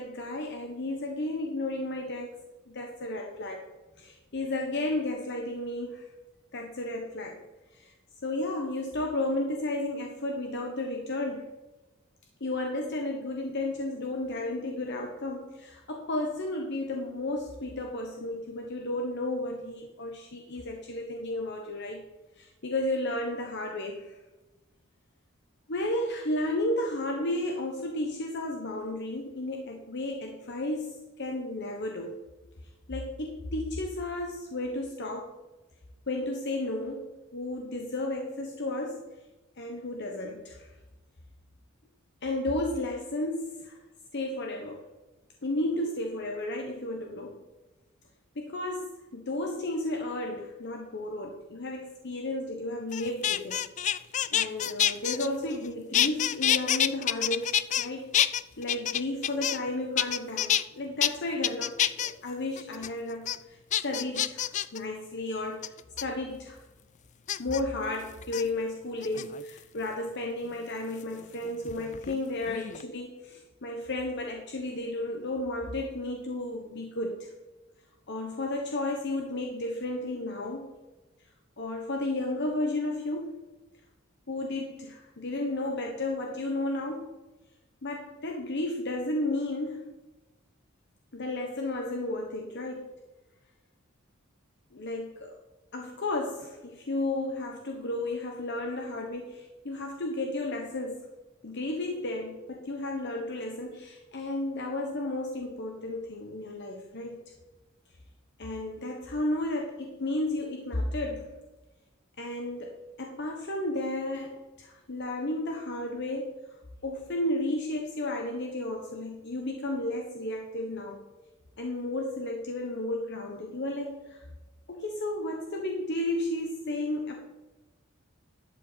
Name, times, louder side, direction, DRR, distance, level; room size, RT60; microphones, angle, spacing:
voice 1, 0.0-3.7 4.0-6.0 6.5-7.4 7.7-7.9 8.2-11.5 12.4-22.0 22.4-24.1 25.7-32.2 32.9-35.3 36.1-37.0 37.3-39.0 39.6-40.7 42.2-43.8 44.1-44.8 45.4-47.4 48.3-53.6 54.0-65.7 66.0-66.6 67.4-77.3 78.1-80.7 81.6-83.4 84.3-87.1 87.8-89.9 91.1-92.9 94.7-95.3 95.7-101.1 101.4-107.2 108.4-111.3 112.2-116.4 116.8-121.0 121.6-124.2 124.7-127.1, left 1 dB, 55° left, 2 dB, 1.2 m, -33 dB
sound 1, 52.9-55.7 55.9-57.9 58.1-59.7 60.0-60.6 61.0-61.1 61.4-62.1 62.6-62.9 63.3-63.4 63.7-64.8 65.6-66.0 67.3-67.6 68.2-68.4 69.0-69.6 71.0-72.2 72.5-72.8, left 11 dB, 35° left, 0.3 m, -27 dB
12.0 x 8.0 x 4.1 m, 1.1 s
head